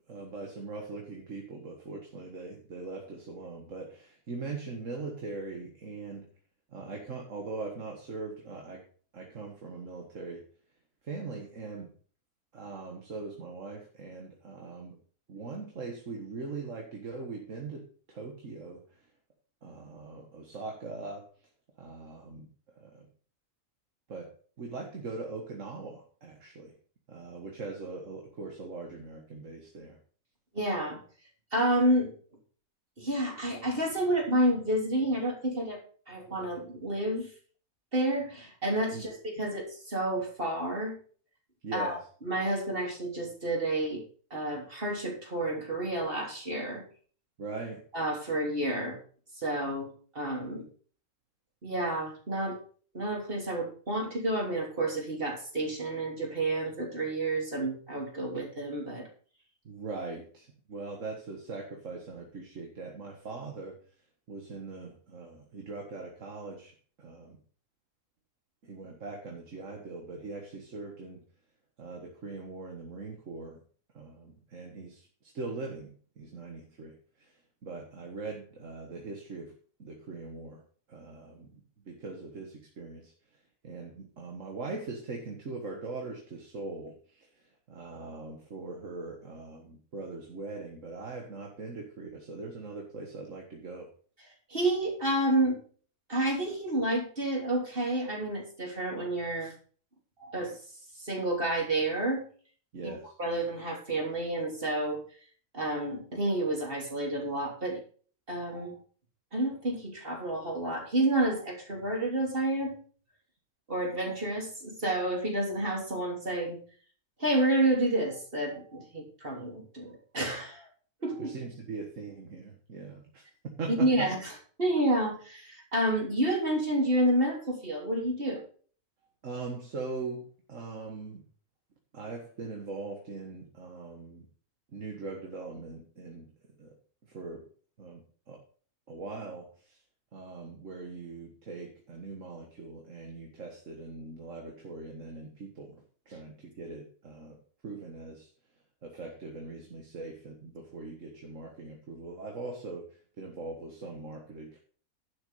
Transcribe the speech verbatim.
uh, by some rough-looking people, but fortunately they, they left us alone. But you mentioned military, and uh, I come, although I've not served, uh, I, I come from a military family, and um, so does my wife. And um, one place we'd really like to go, we've been to Tokyo, uh, Osaka, um, uh, but we'd like to go to Okinawa, actually, uh, which has, a, a, of course, a large American base there. Yeah. Um, yeah, I, I guess I wouldn't mind visiting. I don't think I'd I want to live there. And that's just because it's so far. Uh, Yes. my husband actually just did a, uh hardship tour in Korea last year, Right. uh, for a year. So, um, yeah, not not a place I would want to go. I mean, of course, if he got stationed in Japan for three years, um, I would go with him. But Right. Well, that's a sacrifice, and I appreciate that. My father was in the, uh, he dropped out of college. Um, he went back on the G I Bill, but he actually served in uh, the Korean War in the Marine Corps, um, and he's still living. He's ninety-three. But I read uh, the history of the Korean War um, because of his experience. And uh, my wife has taken two of our daughters to Seoul um, for her um, brother's wedding, but I have not been to Korea, so there's another place I'd like to go. he, um, I think he liked it okay. I mean, it's different when you're a single guy there, you know, Yes. rather than have family. And so, um, I think he was isolated a lot, but, um, I don't think he traveled a whole lot. He's not as extroverted as I am or adventurous. So if he doesn't have someone saying, "Hey, we're gonna go do this," then he probably won't do it. There seems to be a theme here. Yeah. Yeah. Yeah. Um, you had mentioned you're in the medical field. What do you do? Um, so um, I've been involved in um, new drug development in uh, for um, a, a while, um, where you take a new molecule and you test it in the laboratory and then in people, trying to get it uh, proven as effective and reasonably safe, and before you get your marketing approval. I've also been involved with some marketed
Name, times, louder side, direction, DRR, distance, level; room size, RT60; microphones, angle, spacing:
voice 1, 0.1-6.3 6.7-8.9 9.1-10.4 11.0-11.9 12.5-15.0 15.3-19.0 19.6-21.3 21.8-22.5 22.8-23.1 24.1-26.7 27.1-30.0 38.9-39.0 41.6-42.0 47.4-47.9 59.7-63.8 64.3-67.4 68.6-71.2 71.8-73.6 73.9-79.5 79.8-80.6 80.9-81.6 81.9-83.1 83.6-93.9 102.7-103.1 121.2-124.1 129.2-131.2 131.9-134.3 134.7-136.3 136.6-136.7 137.1-137.5 137.8-138.4 138.9-139.8 140.1-147.4 147.6-148.3 148.8-154.6, right 3 dB, 60° right, 2 dB, 1.9 m, -41 dB
voice 2, 30.5-31.0 31.5-32.1 33.0-35.8 36.1-37.3 37.9-41.0 41.7-44.0 44.3-46.8 47.9-49.0 49.4-49.9 50.1-50.7 51.6-52.6 52.9-59.1 94.5-95.6 96.1-99.5 100.2-100.6 101.0-102.2 102.8-105.0 105.5-107.8 108.3-108.7 109.3-112.8 113.7-116.6 117.2-120.7 121.0-121.3 123.7-124.3 124.6-128.4, right 1 dB, 40° right, -1 dB, 3.6 m, -30 dB
11.5 x 6.3 x 5.7 m, 0.43 s
omnidirectional pair, 1.5 m